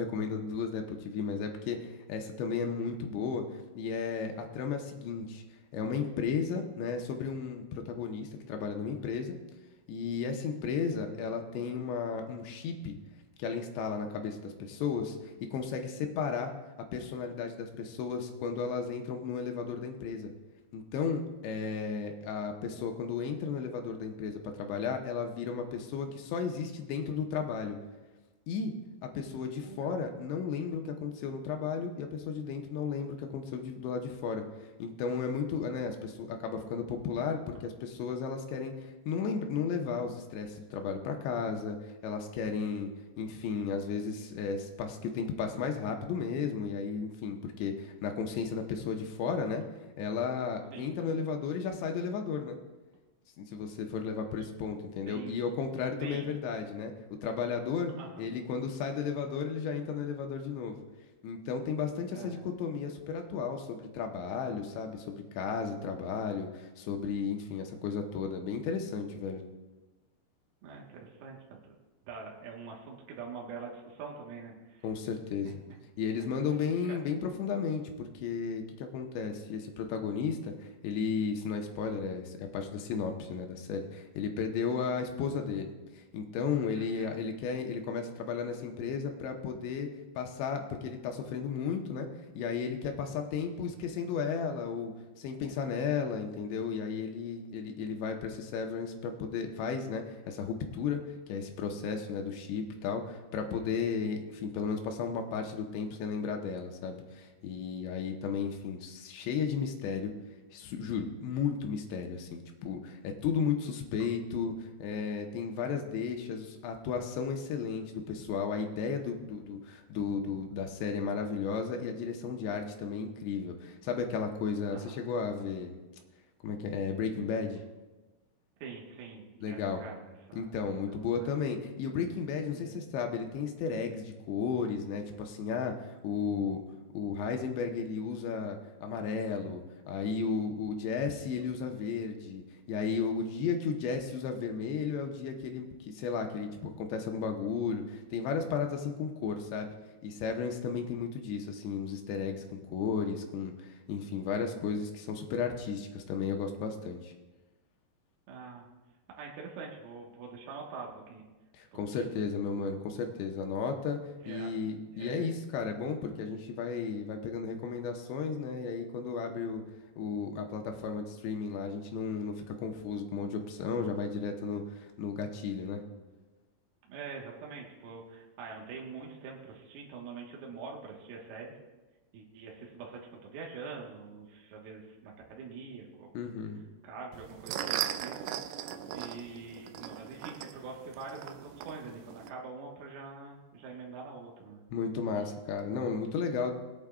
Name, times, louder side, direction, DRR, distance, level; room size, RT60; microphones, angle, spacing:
voice 1, 0.0-5.4 5.7-9.4 9.9-12.9 13.4-16.5 16.8-20.3 20.7-27.8 28.5-28.8 29.0-34.4 34.8-42.9 43.2-49.6 50.0-52.6 53.4-56.9 57.2-60.8 61.2-69.4 74.8-75.6 76.0-89.9 90.2-92.1 92.4-101.0 101.3-110.1 110.5-125.7 126.4-127.6 129.4-129.8 130.3-135.7 136.0-136.6 136.9-149.7 150.0-157.1 161.6-164.0 164.3-169.6 170.0-175.8 186.1-186.6 194.7-196.5, left 6 dB, 80° left, 4 dB, 3.1 m, -34 dB
voice 2, 29.4-29.9 50.7-50.9 55.1-55.4 56.0-56.2 58.0-58.4 62.1-62.5 70.6-71.4 71.6-71.7 72.0-74.9 75.4-75.8 76.2-76.3 76.9-77.0 86.7-87.1 124.7-125.0 128.6-130.5 130.9-131.4 132.5-132.8 158.3-158.7 159.2-161.2 161.7-162.3 164.2-164.5 164.9-165.4 176.8-181.6 182.1-186.4 186.8-188.4 188.9-194.6 195.0-195.1, right 5 dB, 70° right, -2 dB, 3.0 m, -45 dB
sound 1, 187.1-192.3, right 11 dB, 85° right, 2.9 m, -38 dB
21.0 x 8.8 x 2.3 m, 1.2 s
omnidirectional pair, 5.2 m